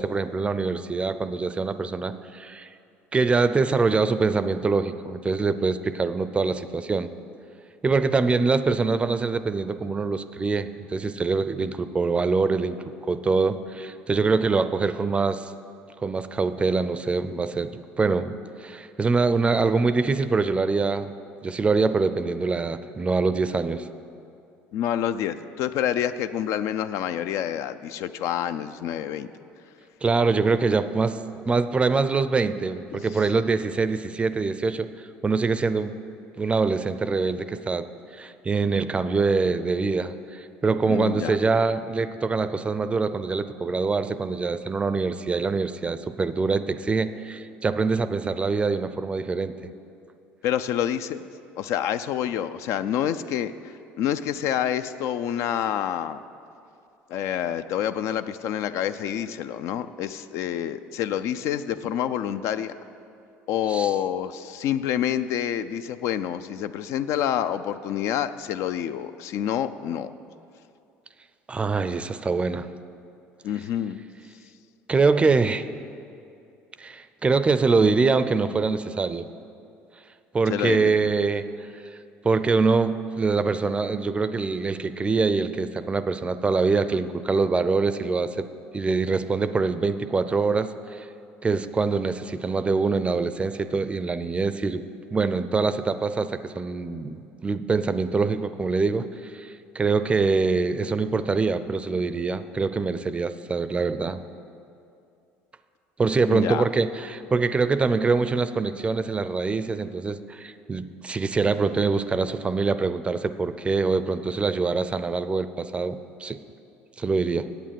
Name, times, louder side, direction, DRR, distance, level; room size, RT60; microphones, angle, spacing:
voice 1, 0.0-2.7 3.1-7.1 7.8-12.8 13.1-15.5 16.0-21.1 21.4-23.9 30.0-31.2 31.5-35.9 36.4-37.9 38.1-49.5 63.7-63.9 71.5-72.7 74.9-75.6 76.8-79.3 80.3-81.5 82.2-88.5 88.7-91.1 91.4-94.8 95.1-104.2 106.0-116.4 117.0-117.5, right 4 dB, 20° right, 12 dB, 0.4 m, -24 dB
voice 2, 24.7-29.3 32.9-33.1 40.9-41.4 50.4-51.2 51.6-56.2 57.1-62.7 63.5-70.1 73.4-74.0 80.5-81.1 106.2-106.6, left 10 dB, 65° left, 12 dB, 0.4 m, -27 dB
8.8 x 8.2 x 7.5 m, 2.6 s
supercardioid pair, 100°, 5 cm